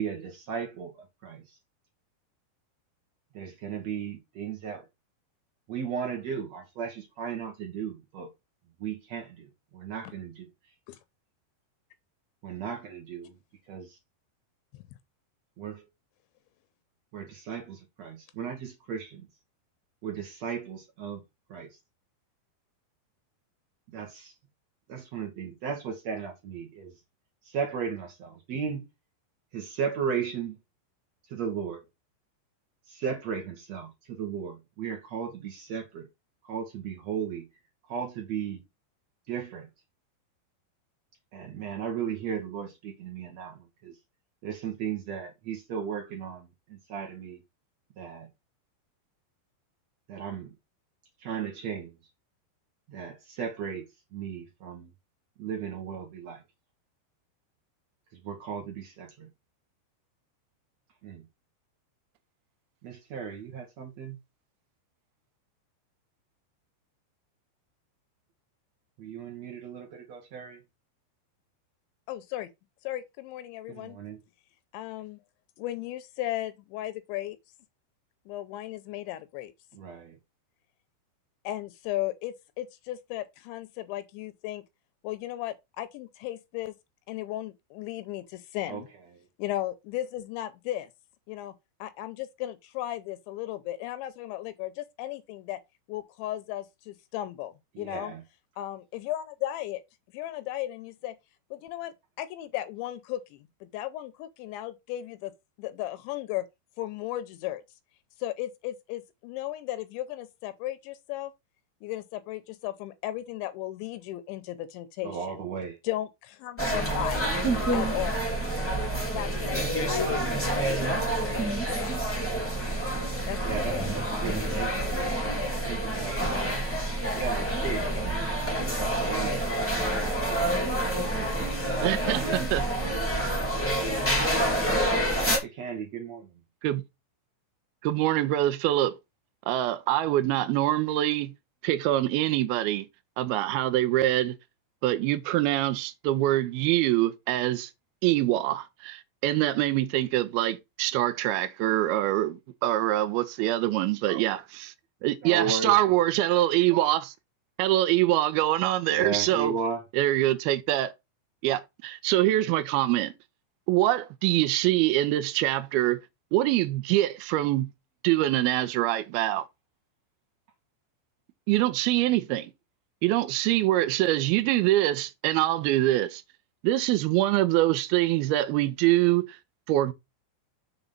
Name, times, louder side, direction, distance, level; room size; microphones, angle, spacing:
voice 1, 0.0-1.6 3.3-4.8 5.7-8.3 8.8-10.5 12.4-13.4 13.7-14.0 15.6-15.8 17.1-19.3 20.0-21.2 21.5-21.7 23.9-24.3 24.9-26.9 27.4-28.9 29.5-30.6 31.3-31.8 32.9-36.1 36.4-37.5 37.9-38.6 39.3-39.7 41.3-44.0 44.4-47.4 48.0-48.3 50.1-50.5 51.2-51.9 52.9-53.9 54.1-54.9 55.4-56.4 58.1-59.3 61.0-61.2 62.8-64.2 69.0-70.6 73.7-74.2 79.7-80.2 88.7-88.8 97.7-98.2 115.0-115.8 122.2-122.5 122.9-123.2 123.4-125.2 125.6-126.6 127.1-128.2 128.5-131.5 132.1-132.4 132.7-133.4 135.2-136.4 155.2-155.7 158.9-159.8, right 7 dB, 65° right, 1.7 m, -36 dB
voice 2, 72.1-72.5 72.8-74.0 74.7-75.2 75.6-77.4 78.3-79.5 81.4-84.6 85.0-86.7 87.1-88.9 89.4-90.9 91.3-91.5 91.8-95.6 95.9-98.1 98.6-99.8 100.1-101.2 101.5-105.3 105.6-106.4 106.8-107.6 108.2-111.3 111.8-115.4 115.8-117.3 117.7-118.3 118.6-118.8 119.1-121.9 123.3-123.9, left 14 dB, 85° left, 2.9 m, -35 dB
sound 1, 116.6-135.4, right 1 dB, 15° left, 0.4 m, -28 dB
voice 3, 131.8-132.6 136.6-136.8 137.8-139.0 139.5-141.3 141.6-142.9 143.2-144.4 144.8-147.7 148.0-154.4 155.0-157.1 157.6-159.5 160.0-160.9 161.4-163.1 163.7-166.0 166.3-167.7 168.0-169.5 171.5-172.5 173.0-176.2 176.6-179.4 179.7-179.9, right 15 dB, 85° right, 2.2 m, -24 dB
7.2 x 3.8 x 5.4 m
omnidirectional pair, 5.4 m